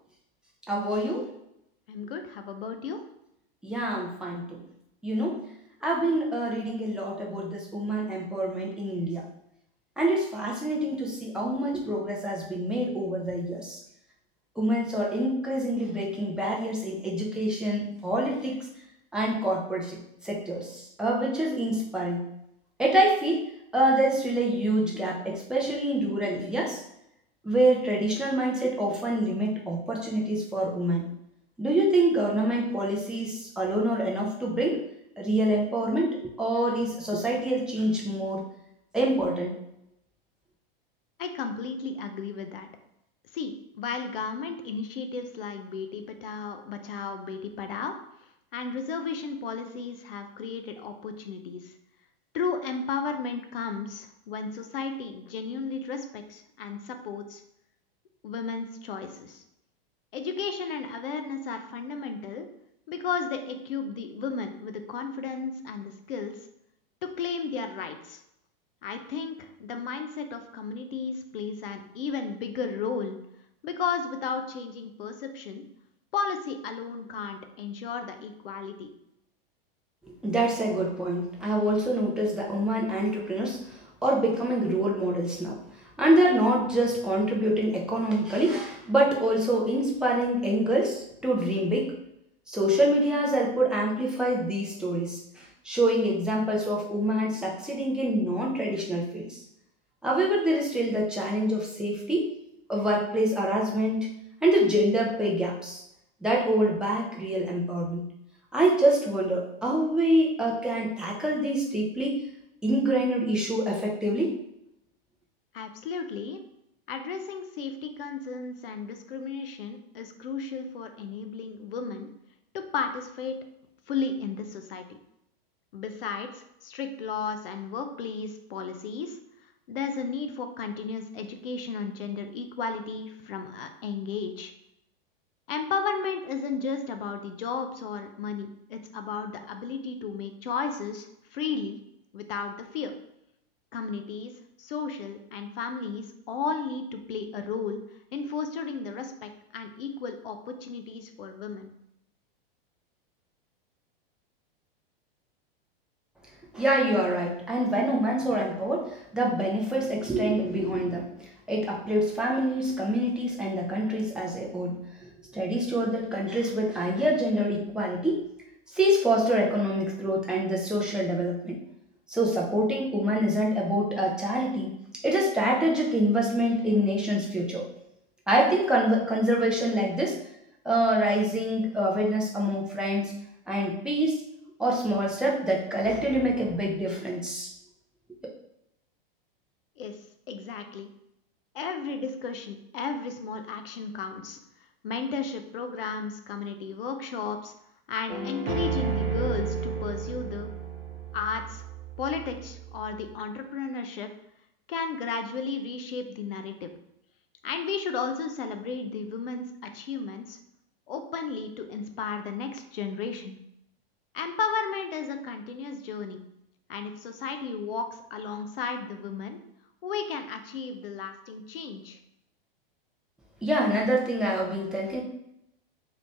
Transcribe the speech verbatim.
How are you? I'm good. How about you? Yeah, I'm fine too. You know, I've been uh, reading a lot about this woman empowerment in India, and it's fascinating to see how much progress has been made over the years. Women are increasingly breaking barriers in education, politics, and corporate se- sectors, uh, which is inspiring. Yet I feel uh, there's still a huge gap, especially in rural areas, where traditional mindset often limit opportunities for women. Do you think government policies alone are enough to bring real empowerment, or is societal change more important? I completely agree with that. See, while government initiatives like Beti Bachao, Bachao, Beti Padhao and reservation policies have created opportunities, true empowerment comes when society genuinely respects and supports women's choices. Education and awareness are fundamental because they equip the women with the confidence and the skills to claim their rights. I think the mindset of communities plays an even bigger role because without changing perception, policy alone can't ensure the equality. That's a good point. I have also noticed that women entrepreneurs are becoming role models now. And they're not just contributing economically, but also inspiring young girls to dream big. Social media has helped amplify these stories, showing examples of women succeeding in non traditional fields. However, there is still the challenge of safety, of workplace harassment, and the gender pay gaps that hold back real empowerment. I just wonder how we uh, can tackle this deeply ingrained issue effectively. Absolutely. Addressing safety concerns and discrimination is crucial for enabling women to participate fully in the society. Besides strict laws and workplace policies, there's a need for continuous education on gender equality from a young age. Empowerment isn't just about the jobs or money, it's about the ability to make choices freely without the fear. Communities, social, and families all need to play a role in fostering the respect and equal opportunities for women. Yeah, you are right. And when women are empowered, the benefits extend behind them. It uplifts families, communities, and the countries as a whole. Studies show that countries with higher gender equality sees foster economic growth and the social development. So supporting women isn't about a charity; it is a strategic investment in nation's future. I think con- conservation like this, uh, rising awareness among friends and peace, or small steps that collectively make a big difference. Yes, exactly. Every discussion, every small action counts. Mentorship programs, community workshops, and encouraging the girls to pursue the arts, politics, or the entrepreneurship can gradually reshape the narrative. And we should also celebrate the women's achievements openly to inspire the next generation. Empowerment is a continuous journey, and if society walks alongside the women, we can achieve the lasting change. Yeah, another thing I have been thinking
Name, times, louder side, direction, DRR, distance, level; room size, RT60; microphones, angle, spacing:
voice 1, 0.7-1.3 3.6-4.6 5.0-5.4 5.8-9.2 10.0-13.8 14.6-18.6 19.1-22.2 22.8-23.5 23.7-26.8 27.4-31.0 31.6-34.8 35.2-38.4 38.9-39.5 80.1-85.6 86.0-91.9 92.5-99.4 100.0-102.3 102.7-104.1 104.4-105.8 106.2-108.1 108.5-112.2 112.6-114.3 156.5-161.1 161.5-164.7 165.3-168.2 168.7-171.6 172.1-174.7 175.0-177.6 178.3-180.1 180.6-183.1 183.5-184.2 184.6-187.5 223.4-225.0, right 1 dB, 5° right, -3 dB, 0.6 m, -26 dB
voice 2, 1.9-3.0 41.2-42.7 43.3-48.0 48.5-51.7 52.3-57.4 58.2-59.4 60.1-62.5 62.9-66.3 67.0-68.2 68.8-73.2 73.6-75.6 76.1-78.9 115.5-116.4 116.9-122.1 122.5-123.4 123.9-125.0 125.7-129.2 129.7-134.5 135.5-141.8 142.1-142.9 143.7-144.3 144.6-147.8 148.1-151.7 189.8-190.0 190.3-190.9 191.5-194.4 194.8-197.5 197.9-200.5 201.1-201.6 202.0-204.1 204.7-206.7 207.4-210.4 210.9-213.4 214.1-216.2 216.7-219.4 219.8-222.0, left 5 dB, 70° left, 7 dB, 0.5 m, -34 dB
Piano Dubstep, 198.1-203.1, right 5 dB, 75° right, 0.8 m, -33 dB
2.8 x 2.5 x 3.3 m, 0.80 s
hypercardioid pair, 105°, 29 cm